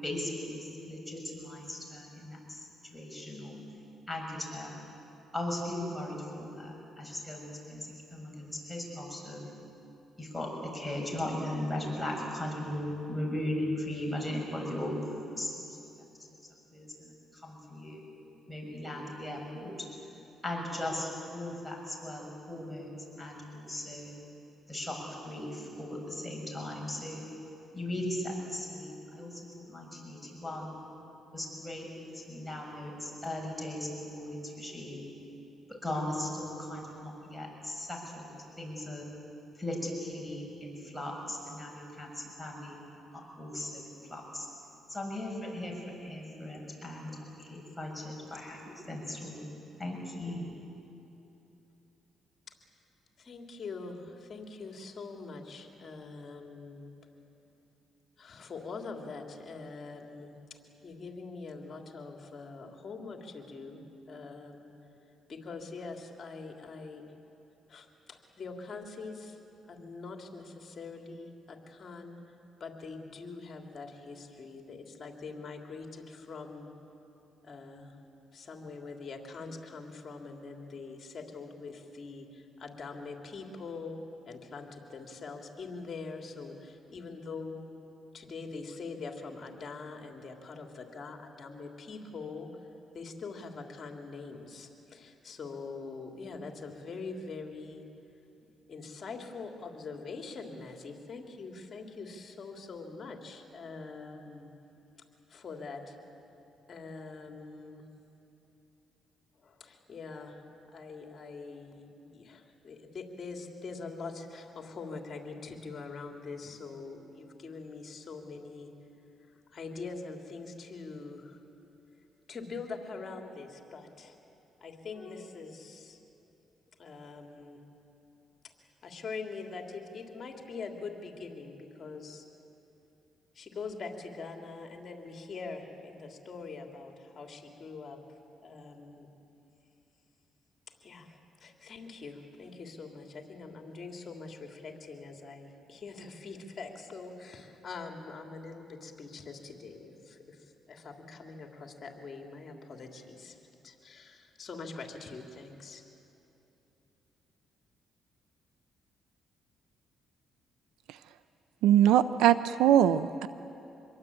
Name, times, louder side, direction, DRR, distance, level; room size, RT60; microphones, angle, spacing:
voice 1, 0.0-3.6 4.1-4.7 5.3-9.5 10.2-10.5 10.7-14.9 15.4-15.7 16.0-16.1 16.7-18.0 18.5-19.7 20.4-24.1 24.7-27.2 27.7-30.8 31.3-31.9 32.1-35.1 35.8-39.0 39.6-42.8 43.4-44.5 44.9-45.7 46.0-49.4 49.8-50.4, left 1 dB, 5° left, -2 dB, 7.2 m, -38 dB
voice 2, 53.2-56.9 58.2-60.4 60.8-63.8 64.1-64.7 65.3-67.0 67.7-69.4 69.7-72.2 72.6-76.7 77.4-78.0 78.3-87.6 88.1-92.7 92.9-97.8 98.7-104.5 105.3-105.9 106.7-107.8 109.4-110.4 110.7-118.7 119.3-121.4 122.3-124.2 124.6-126.0 126.8-127.6 128.8-132.2 133.3-139.1 140.8-155.8, left 4 dB, 45° left, 3 dB, 3.2 m, -43 dB
voice 3, 161.6-163.3, right 10 dB, 90° right, 13 dB, 0.6 m, -22 dB
26.0 x 22.0 x 8.8 m, 2.9 s
cardioid pair, 90°, 0 cm